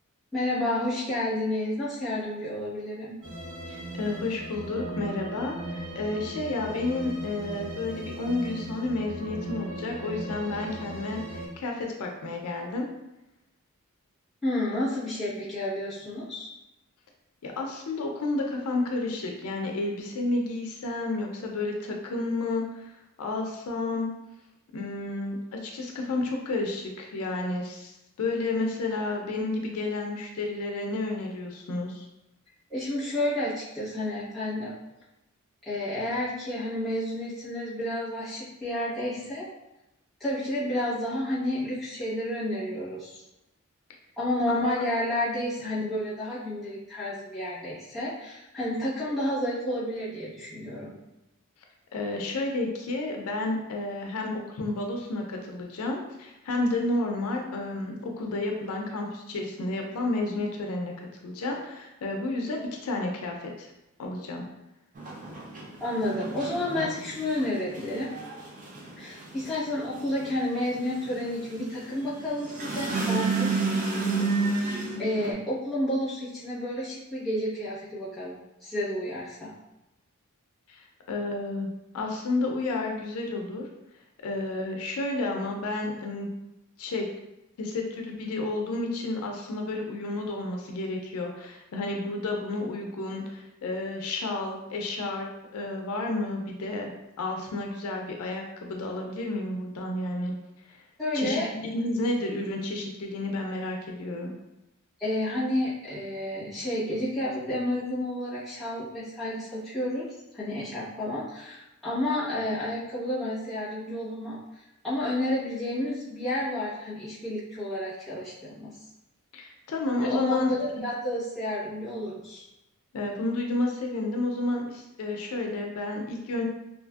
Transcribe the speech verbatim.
Merhaba, hoş geldiniz. Nasıl yardımcı olabilirim? Eee, hoş bulduk, merhaba. Eee, şey ya, benim, eee, böyle bir on gün sonra mezuniyetim olacak. O yüzden ben kendime kıyafet bakmaya geldim. Hımm, nasıl bir şey peki arıyorsunuz? Ya, aslında o konuda kafam karışık. Yani elbise mi giysem yoksa böyle takım mı alsam? Imm, açıkçası kafam çok karışık. Yani s böyle mesela benim gibi gelen müşterilere ne öneriyorsunuz? E, şimdi şöyle açıkçası, hani, efendim, eee, eğer ki, hani, mezuniyetiniz biraz daha şık bir yerdeyse tabii ki de biraz daha, hani, lüks şeyleri öneriyoruz. Ama normal Ama yerlerdeyse, hani, böyle daha gündelik tarzı bir yerdeyse, hani, takım daha zarif olabilir diye düşünüyorum. Eee, şöyle ki ben, eee, hem okulun balosuna katılacağım hem de normal, emm, okulda yapılan, kampüs içerisinde yapılan mezuniyet törenine katılacağım. Eee, bu yüzden iki tane kıyafet alacağım. Anladım. O zaman ben size şunu önerebilirim. İsterseniz okuldaki, hani, mezuniyet töreni için bir takım bakalım size, kampüs. Eee, okulun balosu için de böyle şık bir gece kıyafeti bakalım, size de uyarsa. Eee, aslında uyar, güzel olur. Eee, şöyle ama ben, ımm, şey, tesettürlü biri olduğum için aslında böyle uyumlu da olması gerekiyor. Hani, burada buna uygun, eee, şal, eşarp, eee, var mı? Bir de altına güzel bir ayakkabı da alabilir miyim buradan yani? Şöyle, Çeşitliliğiniz nedir? Ürün çeşitliliğini ben merak ediyorum. eee, hani, eee, şey, gece kıyafetlerine uygun olarak şal vesaire satıyoruz, hani, eşarp falan ama, eee, ayakkabıda ben size yardımcı olamam ama önerebileceğimiz bir yer var, hani, işbirlikçi olarak çalıştığımız. Tamam, Hani, o o zaman noktada fiyatta da size yardımcı oluruz. Eee, bunu duyduğuma sevindim. O zaman is eee, şöyle, ben ilk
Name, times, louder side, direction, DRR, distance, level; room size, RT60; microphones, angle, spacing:
voice 1, 0.3-3.1 14.4-16.5 32.7-34.7 35.6-39.5 40.2-43.2 44.2-50.9 65.8-68.1 69.0-73.8 75.0-79.5 101.0-101.5 105.0-110.1 110.3-114.4 114.8-118.7 120.0-122.5, left 1 dB, ahead, -11 dB, 1.0 m, -30 dB
sound 1, 3.2-11.5, right 1 dB, 60° right, 0.8 m, -38 dB
voice 2, 3.7-12.9 17.4-22.9 23.2-24.1 24.7-27.9 28.2-32.1 44.5-44.6 51.9-63.7 64.0-64.4 80.7-81.7 81.9-83.6 84.2-86.3 86.8-87.1 87.6-96.9 97.2-100.3 100.7-100.8 101.1-104.3 119.3-120.5 122.9-126.5, left 2 dB, 75° left, 2 dB, 0.4 m, -31 dB
sound 2, 65.0-75.3, right 3 dB, 35° right, 0.4 m, -31 dB
2.7 x 2.5 x 2.3 m, 0.93 s
head